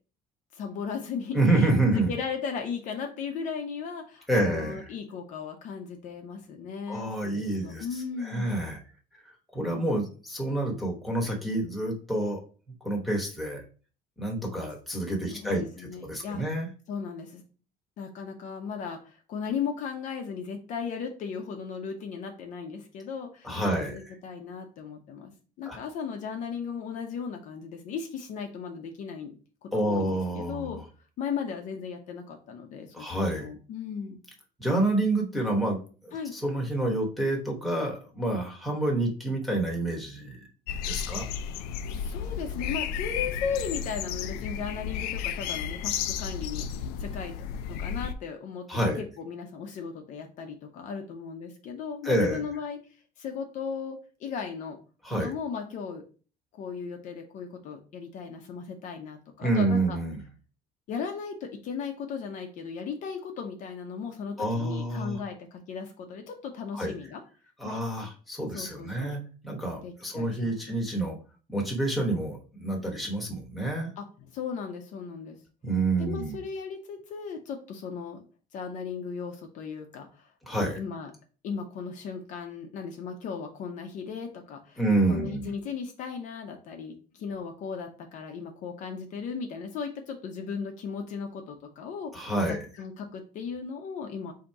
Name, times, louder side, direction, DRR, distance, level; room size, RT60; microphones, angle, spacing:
voice 1, 0.5-8.5 15.3-16.5 16.9-17.4 18.0-25.3 25.6-29.3 29.6-30.8 31.2-34.2 36.1-36.4 41.9-46.7 47.0-47.3 47.7-52.8 53.2-54.8 55.2-56.0 56.5-60.0 60.9-67.2 67.6-67.8 68.5-69.2 69.8-70.6 74.0-74.1 74.3-75.4 76.0-78.2 78.5-80.3 80.8-81.1 81.4-84.8 85.1-94.3, left 6 dB, 55° left, 4 dB, 0.7 m, -36 dB
voice 2, 1.3-2.1 4.3-4.9 6.9-7.8 8.2-8.8 9.5-12.4 12.8-13.6 14.2-16.7 23.4-24.0 25.7-25.8 29.7-30.8 32.9-33.5 34.6-35.8 36.0-40.4 40.8-41.3 48.7-49.0 52.0-52.4 55.0-55.3 59.4-60.2 64.4-65.2 66.7-66.9 67.6-69.2 69.4-71.2 71.5-73.9 75.6-76.4 80.5-80.8 84.8-85.5 92.1-92.6, right 1 dB, ahead, -2 dB, 1.1 m, -28 dB
sound 1, 40.7-48.1, left 8 dB, 85° left, 0.4 m, -33 dB
4.0 x 2.8 x 4.5 m, 0.37 s
cardioid pair, 165°, 15 cm